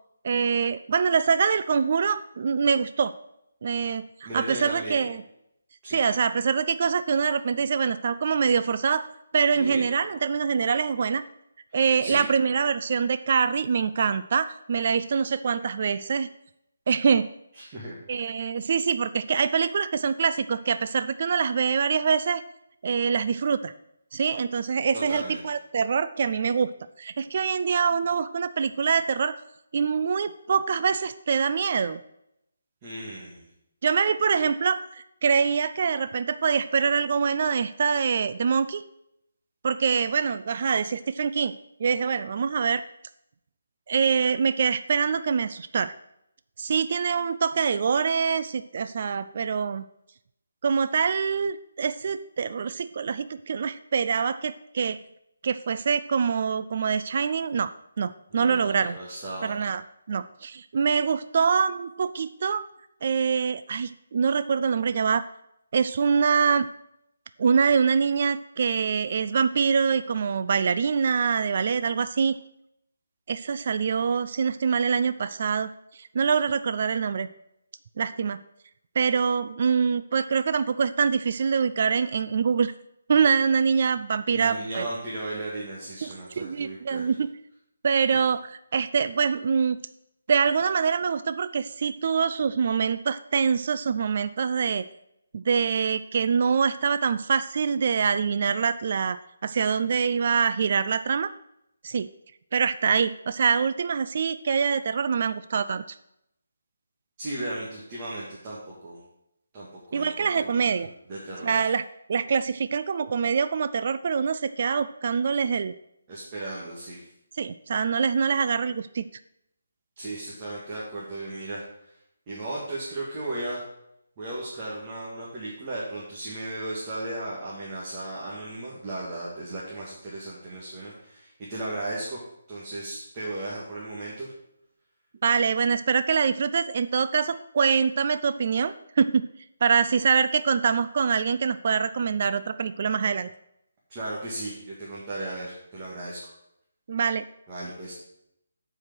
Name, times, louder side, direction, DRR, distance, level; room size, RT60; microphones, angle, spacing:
voice 1, 0.2-3.1 3.6-5.2 5.9-9.1 9.3-11.2 11.7-16.3 16.9-17.3 18.1-22.4 22.8-23.7 24.1-26.7 27.0-29.3 29.7-32.0 33.8-38.8 39.6-41.5 41.8-42.8 43.9-45.9 46.6-49.8 50.6-55.0 55.4-59.0 59.4-59.8 60.1-62.6 63.0-65.2 65.7-66.7 67.4-72.4 73.3-75.7 75.9-77.3 78.0-78.4 79.0-82.7 83.1-84.9 86.0-86.1 86.4-87.3 87.8-89.8 90.3-94.8 95.3-101.3 101.8-102.1 102.5-105.8 109.9-110.9 111.4-111.8 112.1-115.7 117.4-119.0 135.2-139.3 139.6-143.3 146.9-147.2, right 6 dB, 40° right, 13 dB, 0.3 m, -24 dB
voice 2, 4.2-5.1 5.8-6.0 9.5-9.9 11.7-12.3 17.5-17.9 24.9-25.4 32.8-33.4 58.3-59.6 84.3-87.2 107.2-109.0 109.5-110.8 111.1-111.7 116.1-117.1 120.0-121.9 122.3-123.6 124.2-132.2 132.5-134.3 143.9-146.3 147.5-147.9, right 2 dB, 20° right, -7 dB, 1.8 m, -35 dB
8.7 x 4.8 x 6.0 m, 0.79 s
hypercardioid pair, 170°, 0 cm